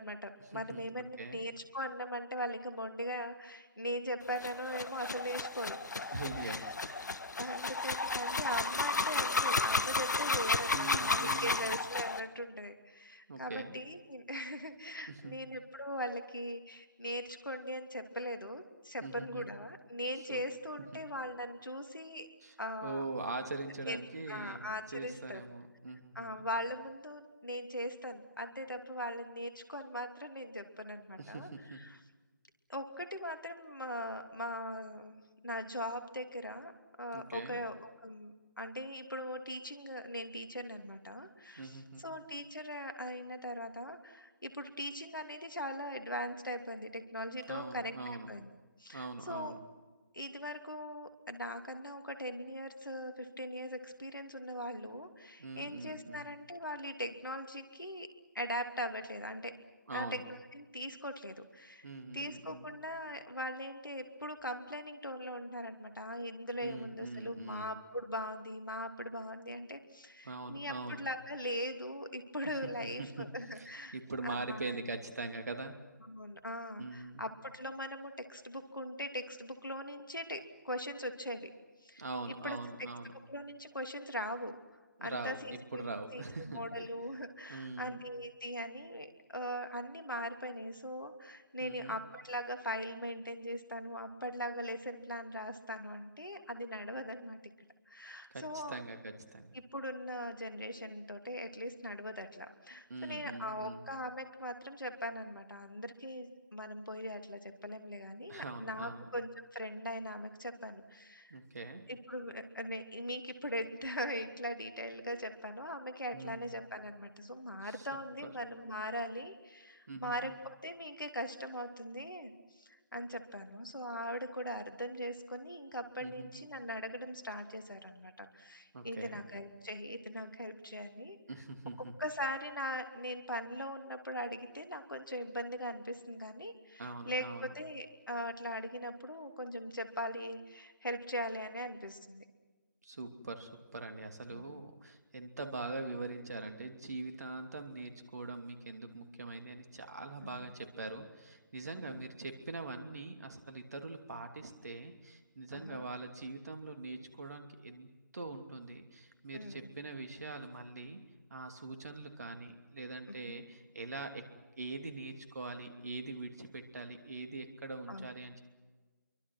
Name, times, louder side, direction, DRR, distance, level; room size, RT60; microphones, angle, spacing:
voice 1, 0.0-6.7 7.4-22.3 22.6-23.0 23.9-24.0 24.3-25.4 26.1-32.0 32.7-35.2 35.4-36.7 37.0-37.8 38.0-47.9 48.3-48.5 48.8-49.5 50.1-58.1 58.3-59.6 59.9-61.9 62.1-74.0 74.2-74.8 76.1-81.5 81.8-82.9 83.1-84.6 85.0-97.4 97.9-98.8 99.5-111.4 111.9-131.2 131.8-142.2 144.3-144.6 150.2-150.5 151.9-152.0 155.5-155.8 159.3-159.7 163.1-163.2 167.9-168.1, equal, 85° left, 7 dB, 2.7 m, -40 dB
sound 1, 4.3-12.2, left 3 dB, 60° left, 1.5 m, -33 dB
voice 2, 6.1-6.6 6.8-7.1 10.7-11.7 13.3-13.7 15.1-15.4 19.0-19.5 20.3-20.4 20.9-21.0 22.4-22.5 22.8-26.5 31.2-31.8 37.1-37.6 41.6-42.0 47.5-48.3 48.9-49.6 55.4-56.3 59.9-60.2 61.8-62.7 66.6-67.7 70.2-71.0 72.6-73.3 73.9-75.8 76.8-77.2 82.0-83.1 85.0-85.4 85.7-86.9 87.5-88.0 91.6-92.0 98.3-99.5 102.9-103.8 108.3-109.1 111.3-111.8 116.1-116.5 117.6-117.9 118.2-118.3 119.9-120.3 126.0-126.5 128.7-129.2 131.3-131.9 136.8-137.5 142.8-157.9 158.1-161.0 161.3-164.2 164.6-168.4, right 3 dB, 55° right, 6 dB, 2.9 m, -43 dB
28.5 x 23.5 x 6.1 m, 1.3 s
figure-of-eight pair, 150°, 11 cm